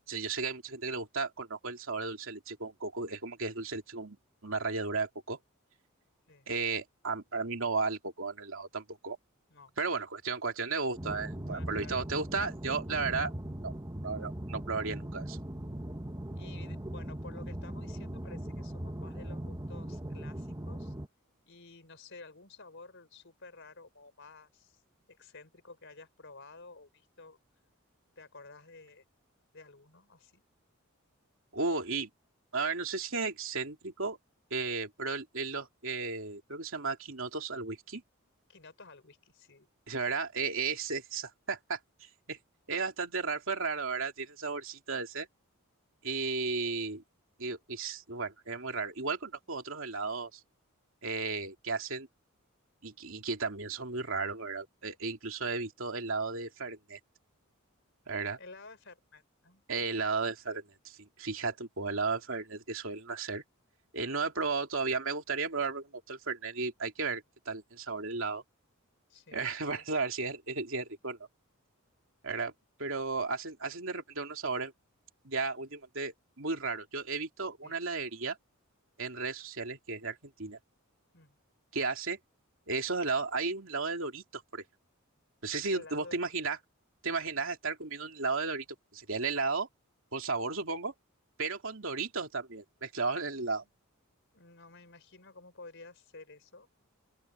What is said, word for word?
Sí, yo sé que hay mucha gente que le gusta, conozco el sabor de dulce de leche con coco, es como que es dulce de leche con una ralladura de coco. Sí, Eh, a- para mí no va el coco en el helado tampoco. no, Pero bueno, cuestión, cuestión de gusto, ¿eh? Por, por lo visto a vos te totalmente. gusta, yo la verdad no, no, no, no probaría nunca eso. Y bueno, por lo que estamos diciendo, parece que somos más de los gustos clásicos y no sé, algún sabor súper raro o más excéntrico que hayas probado o visto, ¿te acordás de, de alguno así? Uh, y a ver, no sé si es excéntrico, eh, pero el- el- los, eh, creo que se llama quinotos al whisky. Quinotos al whisky, sí. Es verdad, Eh, es, es, es, es bastante raro, fue raro, ¿verdad? Tiene un saborcito ese. Y, y, y s- bueno, es muy raro. Igual conozco otros helados eh, que hacen y, que y que también son muy raros, ¿verdad? E, e incluso he visto helado de Fernet, ¿verdad? Helado de Fernet. Ah, mira, Helado de Fernet, fí- fíjate un poco, helado de Fernet que suelen hacer. Eh, no he probado todavía, me gustaría probar porque me gusta el Fernet y hay que ver qué tal el sabor del helado, sí, para sí. saber si es, si es rico o no, ¿verdad? Pero hacen, hacen de repente unos sabores ya últimamente muy raros. Yo he visto una Sí. heladería en redes sociales que es de Argentina Mm. que hace esos helados. Hay un helado de Doritos, por ejemplo. No sé si Helado vos te de... imaginás, te imaginás estar comiendo un helado de Doritos, porque sería el helado con sabor, supongo, pero con Doritos también, mezclados en el helado. No me imagino cómo podría ser eso.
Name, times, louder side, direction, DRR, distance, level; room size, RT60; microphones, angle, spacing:
voice 1, 0.1-4.2 4.4-5.4 6.5-9.2 9.8-13.3 13.6-13.7 14.0-15.4 31.5-32.1 32.5-34.2 34.5-38.0 39.9-42.4 42.7-45.3 46.0-47.0 47.4-50.4 51.0-52.1 52.8-57.0 58.1-58.4 59.7-63.4 63.9-68.4 69.3-71.2 72.2-72.5 72.8-74.7 75.2-78.4 79.0-80.6 81.7-82.2 82.7-84.6 85.4-86.6 87.0-88.6 88.9-89.7 90.1-90.9 91.4-93.6, right 4 dB, 65° right, 3.0 m, -34 dB
sound 1, 10.9-21.1, right 1 dB, 15° right, 1.5 m, -39 dB
voice 2, 11.5-12.1 16.3-20.9 21.4-24.8 25.1-27.4 28.2-29.0 29.5-30.4 38.5-39.7 58.4-59.9 69.1-69.8 77.6-77.8 81.1-81.4 85.7-86.2 93.6-93.7 94.3-96.7, left 3 dB, 60° left, 4.6 m, -52 dB
open air
head